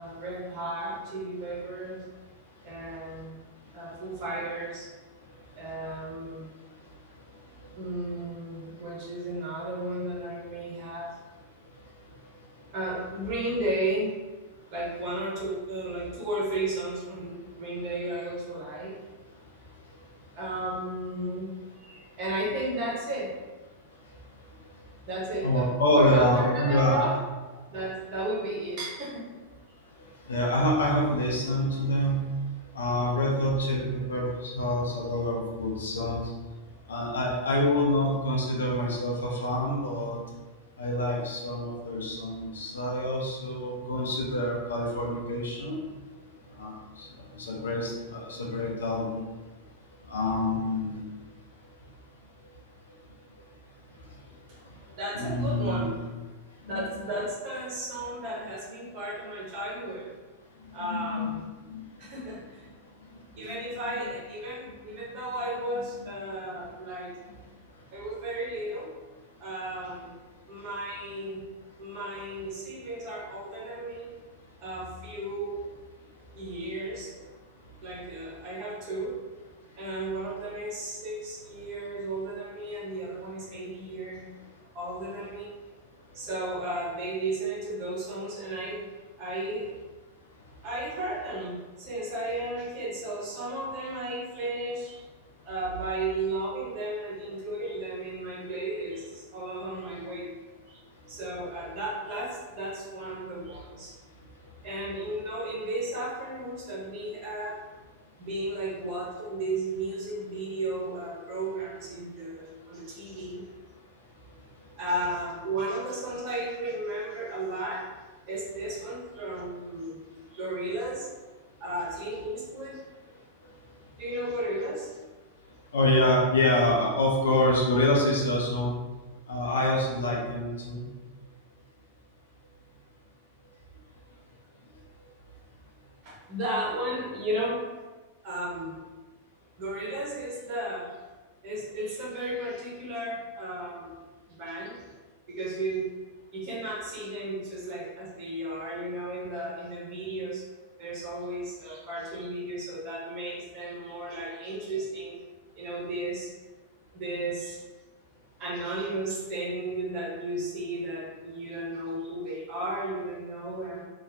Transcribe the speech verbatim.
Red Hot Chili Peppers, and uh, Foo Fighters, um, mm, which is another one that I may have. Uh, Green Day, like one or two, uh, like two or three songs from Green Day I also like. Um, and I think that's it. That's it. Oh, The- oh For yeah, other than yeah, rock, that that would be it. yeah. I have I have listened to them. Uh, Red Hot Chili Peppers has a lot of good songs. Uh, I I will not consider myself a fan, but I like some of their songs. I also consider Californication. Uh, it's, it's a great uh, it's a great album. Um, That's a good mm, one. That's that's the song that has been part of my childhood. Um, even if I even even though I was uh, like I was very little, um, my my siblings are older than me a few years. Like uh, I have two, and one of them is six years older than me, and the other one is eight years older than me. So uh, they listened to those songs, and I I I heard them since I am a kid. So some of them I finished uh, by loving them and including them in my playlists along my way. So uh, that that's that's one of the ones. And you know, in these afternoons that we have been like watching these music video uh, programs in the on the T V, uh, one of the songs I remember a lot is this one from Gorillaz, uh, Clint Eastwood. Do you know Gorillaz? oh yeah, yeah. Of course, Gorillaz is also. Uh, I also like them too. That one, you know, um, Gorillaz is the is it's a very particular um, band because you you cannot see them just like as they are, you know, in the in the videos. There's always the cartoon videos, so that makes them more like interesting. You know, this this anonymous thing that you see that you don't know who they are, you don't know, and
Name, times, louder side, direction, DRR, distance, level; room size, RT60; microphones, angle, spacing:
voice 1, 0.0-2.0 2.6-3.3 3.7-4.9 5.5-6.5 7.8-11.1 12.7-14.2 14.7-18.9 20.3-21.5 21.8-23.3 25.1-27.1 27.7-29.2 55.0-55.9 56.7-60.1 60.7-61.4 62.0-62.7 63.4-67.1 67.9-68.9 69.4-70.1 70.5-71.4 71.8-74.1 74.6-75.6 76.3-77.1 77.8-79.2 79.8-84.2 84.7-85.5 86.1-88.8 89.2-89.7 90.6-95.0 95.4-100.3 100.7-100.8 101.1-103.9 104.6-107.6 108.2-113.4 114.8-117.8 118.3-120.0 120.3-121.1 121.6-122.8 124.0-124.9 136.0-137.6 138.2-138.8 139.6-140.9 141.4-143.9 144.3-144.8 145.3-145.8 146.3-150.4 150.8-155.2 155.6-156.3 156.9-157.6 158.4-163.9, right 1 dB, 40° right, -4 dB, 1.3 m, -34 dB
voice 2, 25.4-27.0 30.3-32.2 32.7-36.2 36.9-40.2 40.8-45.8 46.6-47.1 47.4-49.2 50.1-51.0 55.1-55.9 56.7-56.8 60.9-61.4 61.7-61.8 125.7-128.7 129.3-130.9, left 1 dB, 65° left, -2 dB, 0.7 m, -26 dB
4.0 x 2.9 x 2.6 m, 1.2 s
figure-of-eight pair, 90°, 0 cm